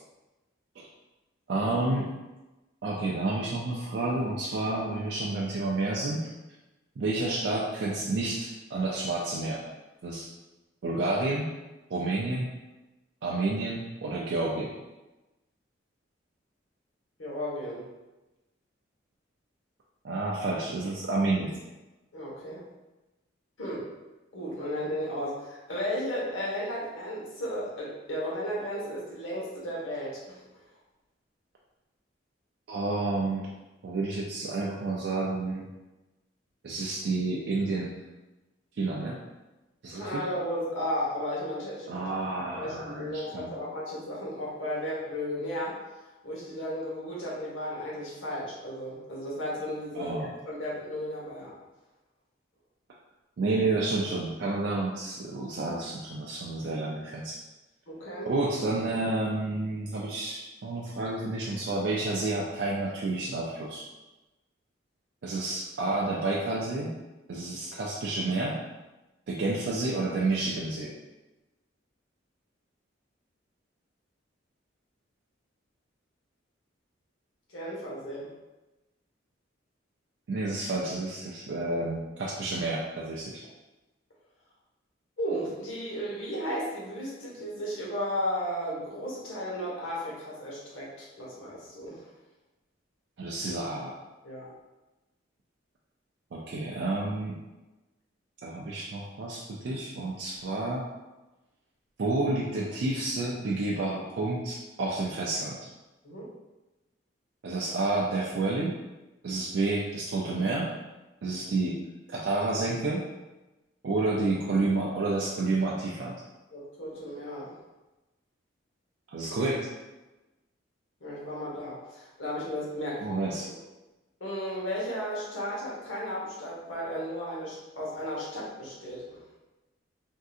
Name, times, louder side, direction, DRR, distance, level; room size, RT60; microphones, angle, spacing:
voice 1, 1.5-2.1 2.8-6.2 7.0-9.6 10.0-10.3 10.8-11.5 11.9-12.5 13.2-14.7 20.0-21.5 32.7-33.5 33.8-35.7 36.6-37.9 38.8-39.2 39.8-40.3 41.9-43.5 49.9-50.3 53.4-57.4 58.3-63.9 65.2-66.9 67.3-68.6 69.3-70.9 80.3-83.4 93.2-93.9 96.3-97.3 98.4-100.9 102.0-105.7 107.4-108.7 109.2-110.7 111.2-111.8 112.1-113.0 113.8-116.1 119.1-119.7 123.0-123.5, right 2 dB, 60° right, -3 dB, 0.4 m, -30 dB
voice 2, 17.2-17.8 22.1-22.6 23.6-23.9 24.3-30.4 39.9-42.0 42.5-45.8 46.2-50.1 50.4-51.6 57.9-58.3 77.5-78.3 85.2-92.0 94.2-94.5 106.0-106.3 116.5-117.5 121.0-123.1 123.5-123.6 124.2-129.2, equal, 90° left, -5 dB, 1.1 m, -34 dB
3.6 x 2.7 x 2.4 m, 1.1 s
head